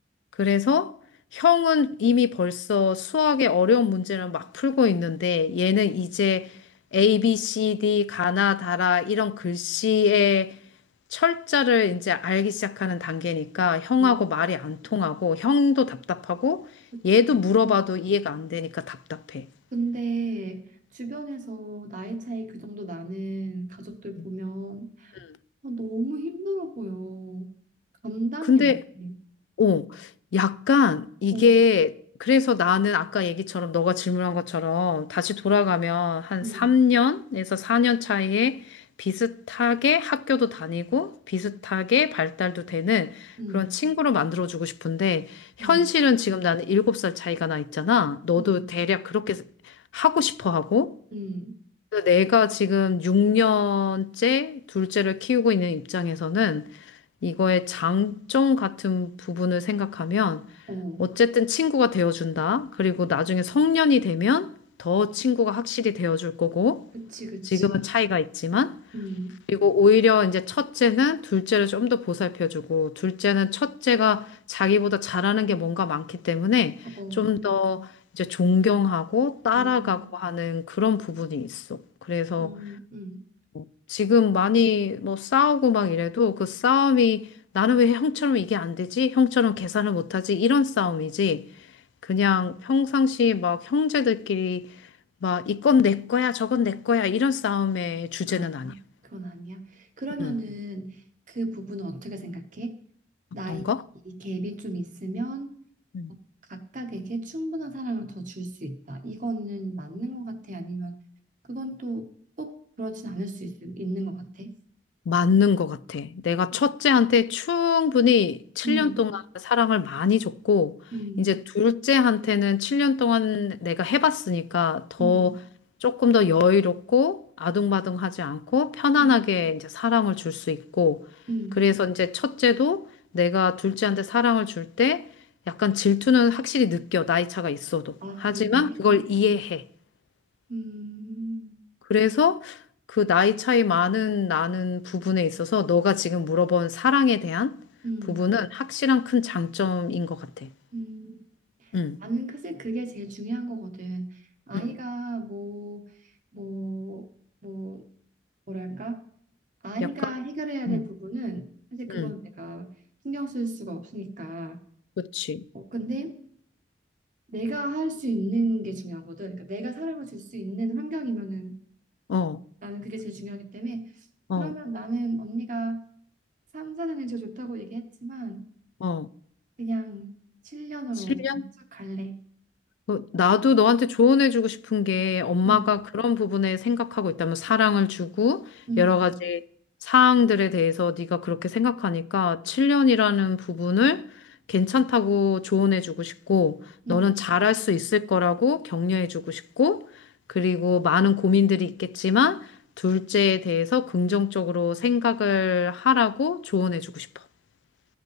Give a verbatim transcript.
그래서 형은 이미 벌써 수학의 어려운 문제를 막 풀고 있는데 얘는 이제 A, B, C, D, 가나, 다라 이런 글씨의 철자를 이제 알기 시작하는 단계니까 형하고 말이 안 통하고 형도 답답하고 얘도 물어봐도 이해가 안 되니까 답답해. 근데 주변에서 나이 차이 그 정도 나는 가족들 보면 아, 너무 힘들어 보여. 감당이 안 근데 돼. 어, 약간 어, 이게 그래서 나는 아까 얘기처럼 너가 질문한 것처럼 다시 돌아가면 한 음, 삼 년에서 사 년 차이에 비슷하게 학교도 다니고 비슷하게 발달도 되는 그런 음, 친구를 만들어주고 싶은데 음, 현실은 지금 나는 일곱 살 차이가 나 있잖아. 너도 대략 그렇게 하고 싶어 하고 음, 내가 지금 육 년째 둘째를 키우고 있는 입장에서는 이거의 장점 같은 부분을 생각하면 어, 어쨌든 친구가 되어준다. 그리고 나중에 성년이 되면 더 친구가 확실히 되어줄 거고 그치, 지금은 그치. 차이가 있지만 음, 그리고 오히려 이제 첫째는 둘째를 좀 더 보살펴주고 둘째는 첫째가 자기보다 잘하는 게 뭔가 많기 때문에 어, 좀 더 이제 존경하고 음, 따라가고 하는 그런 부분이 있어. 그래서 음, 음, 지금 많이 뭐 싸우고 막 이래도 그 싸움이 나는 왜 형처럼 이게 안 되지? 형처럼 계산을 못하지? 이런 싸움이지. 그냥 평상시 막 형제들끼리 막 이건 내 거야, 저건 내 거야 이런 싸움의 주제는 아니야. 아, 그건 아니야. 응. 그러면은 그 부분은 어떻게 생각해? 나이 어떤 거? 갭이 좀 있으면 응. 각각에게 충분한 사랑을 더 줄 수 있다. 이거는 맞는 것 같아? 아니면 그건 또 꼭 그러진 않을 수 있, 있는 것 같아? 맞는 것 같아. 내가 첫째한테 충분히 칠 년 동안 음, 사랑을 많이 줬고, 음, 이제 둘째한테는 칠 년 동안 내가 해봤으니까 더 음, 조금 더 여유롭고 아둥바둥하지 않고 편안하게 이제 사랑을 줄 수 있고, 음, 그래서 이제 첫째도 내가 둘째한테 사랑을 줄 때 약간 질투는 확실히 느껴. 나이 차가 있어도. 아, 하지만 그래? 그걸 이해해. 음, 그래서 그 나이 차이 많은 나는 부분에 있어서 너가 지금 물어본 사랑에 대한 음, 부분은 확실한 큰 장점인 것 같아. 음. 응, 나는 사실 그게 제일 중요한 거거든. 응, 아이가 뭐, 뭐, 뭐, 뭐랄까? 약간, 아이가 해결해야 될 응, 부분은 사실 그건 응, 내가 신경 쓸 수가 없으니까. 그치. 어, 근데 내가 할 수 있는 게 중요하거든. 그러니까 내가 사랑을 줄 수 있는 환경이면은 어, 나는 그게 제일 중요하기 때문에 어, 그러면 나는 언니가 삼, 사 년이 제일 좋다고 얘기했지만 어. 그냥 칠 년으로 칠 년? 쭉 갈래. 어, 나도 너한테 조언해주고 싶은 게 음, 엄마가 그런 부분에 생각하고 있다면 사랑을 주고 여러 음, 가지 사항들에 대해서 네가 그렇게 생각하니까 칠 년이라는 부분을 괜찮다고 조언해주고 싶고 너는 음, 잘할 수 있을 거라고 격려해주고 싶고 그리고 많은 고민들이 있겠지만 둘째에 대해서 긍정적으로 생각을 하라고 조언해주고 싶어.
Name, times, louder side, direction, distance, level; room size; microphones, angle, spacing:
voice 1, 0.4-0.9 1.3-6.5 6.9-10.5 11.1-16.6 17.0-19.5 28.5-28.8 29.6-31.9 32.2-43.3 43.5-49.4 49.9-50.9 51.9-56.7 57.2-60.4 61.0-64.5 64.8-66.8 67.5-68.7 69.5-76.8 77.2-81.8 82.1-82.5 83.6-83.7 83.9-87.3 87.5-91.4 92.1-94.7 95.2-98.7 100.2-100.3 103.5-103.8 105.9-106.1 115.1-120.7 121.2-125.3 125.8-131.0 131.6-132.8 133.1-135.0 135.5-137.9 138.2-139.6 141.9-142.6 142.9-147.6 148.1-150.5 151.7-152.0 154.5-154.7 160.7-160.8 161.9-162.1 165.0-165.4 172.1-172.4 174.3-174.5 178.8-179.1 181.2-181.4 182.9-188.4 188.8-189.4 189.9-194.0 194.5-196.6 196.9-199.8 200.3-202.4 202.8-207.1, left 6 dB, 80° left, 0.3 m, -23 dB
voice 2, 19.7-20.6 20.9-25.1 25.6-27.5 28.0-28.7 28.9-29.1 31.3-31.5 36.4-36.7 43.4-43.7 45.6-45.8 48.4-48.6 51.1-51.5 60.7-61.0 66.9-67.7 68.9-69.4 76.8-77.3 79.5-80.1 82.4-83.2 98.3-98.7 99.0-101.0 101.3-102.8 103.3-103.6 104.0-105.5 106.5-111.0 111.5-112.0 112.4-112.5 112.8-114.5 116.5-116.6 118.6-119.0 120.9-121.3 125.0-125.3 129.0-129.2 131.3-131.6 138.0-139.3 140.5-141.6 147.8-148.2 150.7-151.2 151.6-151.7 152.0-155.9 156.3-157.1 157.4-157.8 158.5-159.0 159.6-162.7 163.0-164.6 165.5-166.2 167.3-171.6 172.6-173.9 174.4-175.9 176.5-178.5 179.6-180.2 180.4-181.4 181.7-182.2 185.4-185.7 188.7-189.0 196.9-197.2, right 2 dB, 45° right, 0.9 m, -33 dB
15.0 x 5.2 x 3.0 m
head